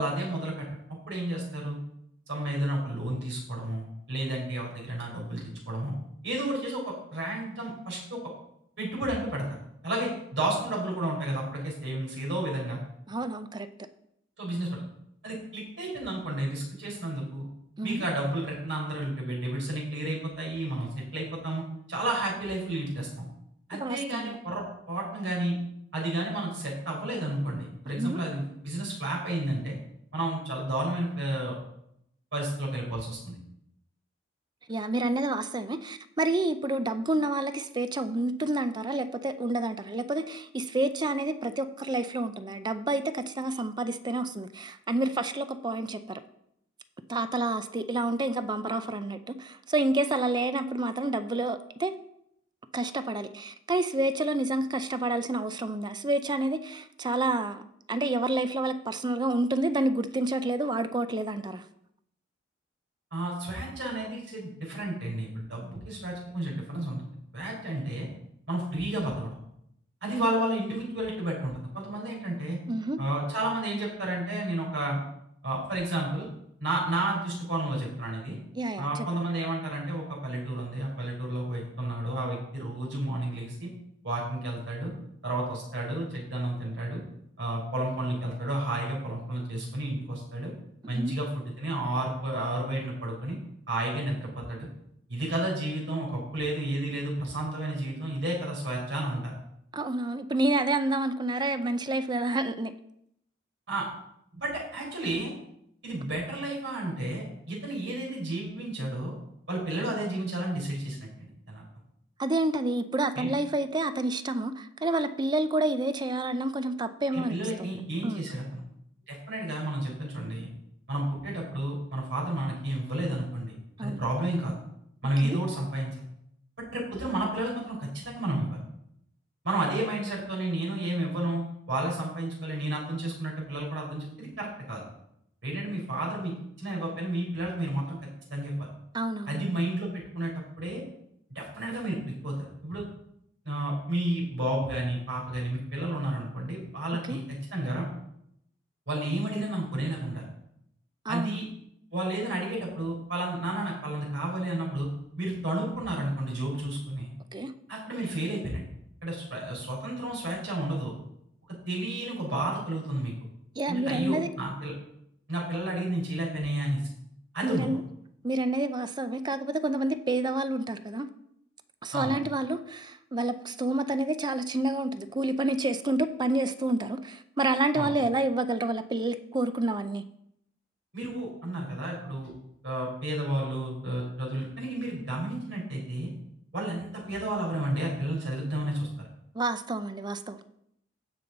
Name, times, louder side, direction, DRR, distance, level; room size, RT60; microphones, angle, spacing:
voice 1, 0.0-1.8 2.3-5.9 6.2-8.2 8.8-9.5 9.8-12.8 14.4-14.8 15.2-17.4 17.8-21.6 21.9-23.2 23.7-25.6 25.9-29.8 30.1-31.5 32.3-33.3 63.1-67.1 67.3-68.1 68.5-69.4 70.0-72.6 73.0-75.0 75.4-76.3 76.6-78.4 78.8-83.7 84.0-84.9 85.2-87.0 87.4-90.5 90.9-93.4 93.7-94.7 95.1-99.3 103.7-103.9 104.4-105.3 105.8-109.1 109.5-111.6 113.2-113.3 117.1-118.6 119.1-120.5 120.9-123.6 123.8-124.5 125.0-125.9 126.6-128.6 129.4-131.4 131.7-134.8 135.4-136.3 136.6-138.7 139.3-140.8 141.3-142.0 142.2-142.4 142.6-142.8 143.5-147.9 148.9-150.3 151.1-151.4 151.9-154.9 155.2-157.1 157.7-158.6 159.0-160.9 161.7-163.1 163.7-164.7 165.3-166.8 167.3-167.7 171.9-172.2 177.7-177.9 180.9-182.3 182.6-186.1 186.5-188.9, right 1 dB, 75° right, -2 dB, 4.0 m, -31 dB
voice 2, 13.1-13.7 17.8-18.0 23.8-24.4 27.9-28.2 34.7-46.2 47.1-51.9 52.7-57.6 57.9-61.6 72.7-73.0 78.6-79.1 90.8-91.1 99.7-102.7 112.2-117.7 118.0-118.2 123.8-124.0 125.2-125.4 138.9-139.4 147.1-147.2 151.0-151.5 157.3-157.5 163.6-164.3 167.4-167.8 168.2-171.1 171.8-180.0 189.3-190.4, right 2 dB, 25° right, 12 dB, 0.5 m, -29 dB
16.0 x 5.3 x 3.9 m, 0.75 s
head